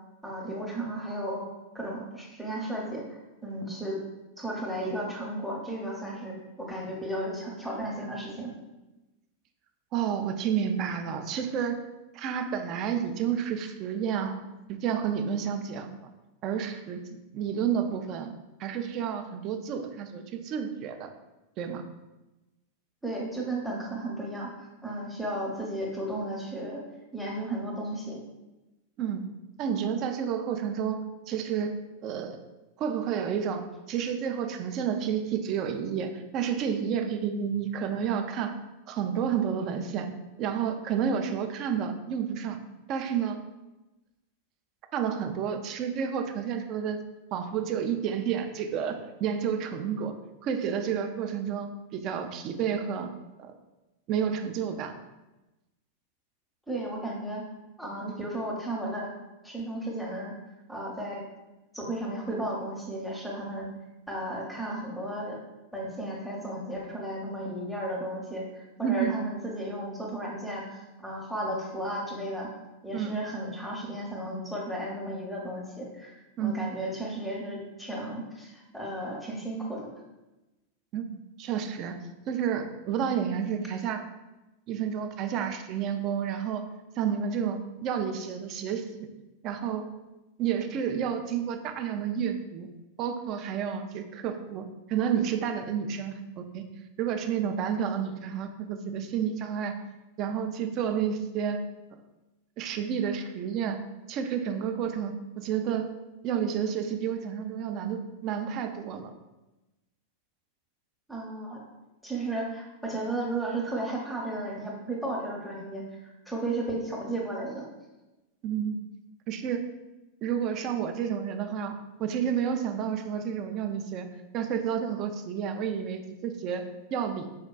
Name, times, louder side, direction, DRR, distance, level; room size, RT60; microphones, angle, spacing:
voice 1, 0.2-1.5 1.7-4.0 4.4-8.5 23.0-26.8 27.1-28.2 56.7-57.5 57.8-59.1 59.4-60.4 60.7-61.2 61.7-63.7 64.1-65.4 65.7-72.5 72.8-79.9 111.1-111.6 112.0-117.7, right 1 dB, ahead, -2 dB, 0.7 m, -34 dB
voice 2, 9.9-11.8 12.1-14.4 14.7-16.1 16.4-18.3 18.6-21.1 21.6-21.8 29.0-29.2 29.6-32.5 32.8-38.6 38.9-40.1 40.4-42.6 42.9-43.4 44.9-47.0 47.3-50.2 50.4-53.1 53.4-53.5 54.1-55.0 68.8-69.1 72.9-73.2 76.4-76.6 80.9-82.0 82.3-84.0 84.7-86.7 87.0-89.1 89.4-89.8 90.4-92.7 93.0-96.6 97.0-99.8 100.2-101.6 102.6-103.8 104.1-105.9 106.2-109.1 118.4-118.8 119.3-119.6 120.2-124.1 124.3-127.3, right 8 dB, 40° right, 6 dB, 0.3 m, -30 dB
4.4 x 2.1 x 2.3 m, 1.0 s
figure-of-eight pair, 90°, 0 cm